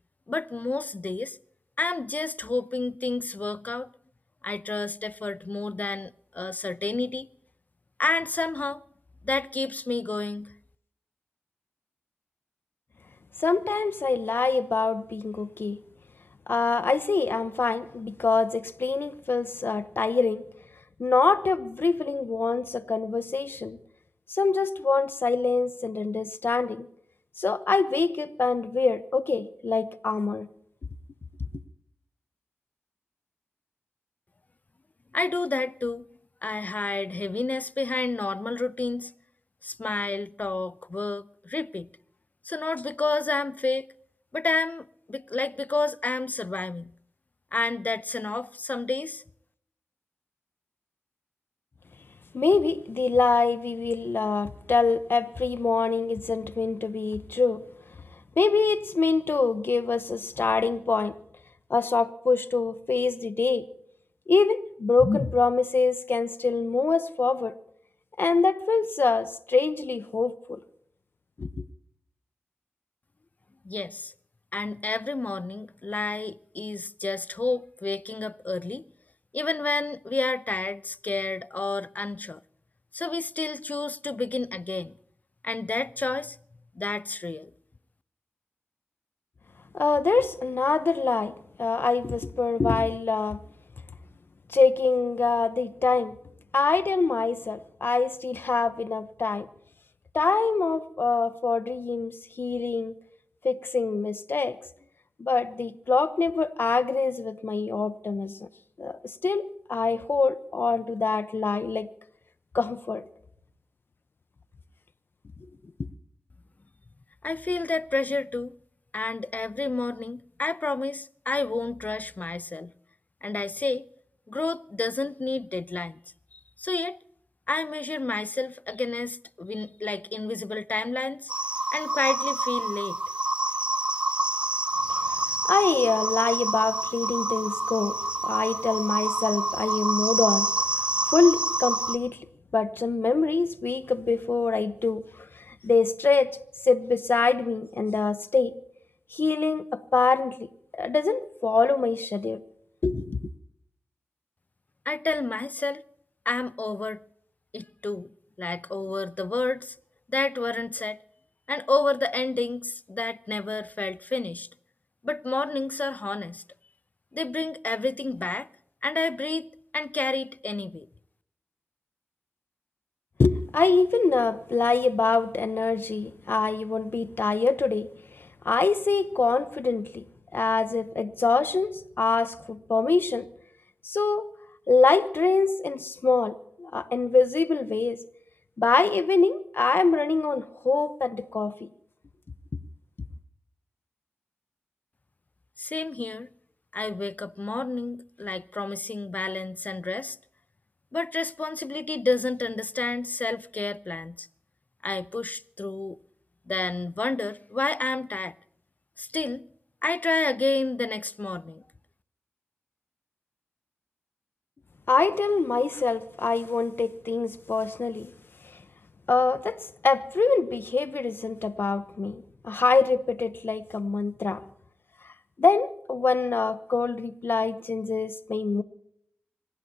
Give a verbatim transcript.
But most days, I'm just hoping things work out. I trust effort more than uh, certainty, and somehow that keeps me going. Sometimes I lie about being okay. Uh, I say I'm fine because explaining feels uh, tiring. Not every feeling wants a conversation. Some just want silence and understanding. So I wake up and wear okay like armor. I do that too. I hide heaviness behind normal routines smile, talk, work, repeat. So, not because I'm fake, but I'm bec- like because I'm surviving. And that's enough some days. Maybe the lie we will uh, tell every morning isn't meant to be true. Maybe it's meant to give us a starting point, a soft push to face the day. Even broken promises can still move us forward, and that feels uh, strangely hopeful. Yes, and every morning lie is just hope waking up early, even when we are tired, scared, or unsure. So we still choose to begin again. And that choice, that's real. Uh, there's another lie uh, I whisper while uh, checking uh, the time. I tell myself I still have enough time. Time of uh, for dreams, healing, fixing mistakes. But the clock never agrees with my optimism. Uh, still, I hold on to that lie like comfort. I feel that pressure too, and every morning I promise I won't rush myself. And I say growth doesn't need deadlines. So yet I measure myself against win- like invisible timelines and quietly feel late. I uh, lie about letting things go. I tell myself I am moved on fully, completely, but some memories wake up before I do. They stretch, sit beside me, and uh, stay. Healing apparently uh, doesn't follow my schedule. I tell myself I'm over it too, like over the words that weren't said and over the endings that never felt finished. But mornings are honest. They bring everything back, and I breathe and carry it anyway. I even uh, lie about energy. I won't be tired today. I say confidently, as if exhaustions ask for permission. So, life drains in small, uh, invisible ways. By evening, I am running on hope and coffee. Same here. I wake up morning like promising balance and rest, but responsibility doesn't understand self-care plans. I push through, then wonder why I am tired. Still, I try again the next morning. I tell myself I won't take things personally. Uh, that's everyone behavior isn't about me. I repeat it like a mantra. Then one uh, cold reply changes my mood.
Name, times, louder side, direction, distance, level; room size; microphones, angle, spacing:
voice 1, 0.3-1.4 1.8-3.9 4.4-7.3 8.0-8.8 9.2-10.5 35.1-36.1 36.4-39.1 39.6-41.9 42.4-43.9 44.3-46.9 47.5-49.2 73.6-74.1 74.5-78.8 79.3-82.4 82.9-84.9 85.4-86.4 86.8-87.5 117.2-118.5 118.9-122.7 123.2-123.8 124.3-126.0 126.3-127.0 127.5-131.3 131.7-133.0 154.9-155.8 156.3-157.0 157.5-158.1 158.4-159.8 160.1-161.0 161.5-164.5 165.0-166.4 167.1-168.5 168.8-169.5 169.7-170.9 195.6-196.3 196.7-200.2 200.9-204.3 204.8-206.0 206.5-208.4 209.0-209.4 209.8-211.6, left 3 dB, 45° left, 0.6 m, -30 dB
voice 2, 13.4-15.8 16.5-20.4 21.0-23.8 24.3-26.9 27.4-30.5 52.3-57.6 58.4-61.1 61.7-63.7 64.3-67.5 68.2-70.6 71.4-71.5 89.7-93.4 94.5-96.2 96.5-99.5 100.1-102.9 103.4-104.6 105.2-108.5 108.8-109.4 109.7-111.9 112.5-113.0 135.5-138.0 138.2-140.5 141.1-142.2 142.5-145.0 145.3-146.4 146.6-148.5 149.1-150.5 150.7-152.4 152.8-153.2 173.2-177.9 178.2-180.0 180.3-181.7 182.0-183.3 183.8-184.3 184.7-188.0 188.6-191.7 214.9-218.1 218.4-218.6 219.1-224.4 225.0-225.1 225.4-228.6, left 4 dB, 65° left, 0.9 m, -25 dB
sound 1, 131.3-142.0, right 1 dB, 30° right, 1.4 m, -28 dB
26.5 x 15.5 x 2.9 m
cardioid pair, 50°, 4 cm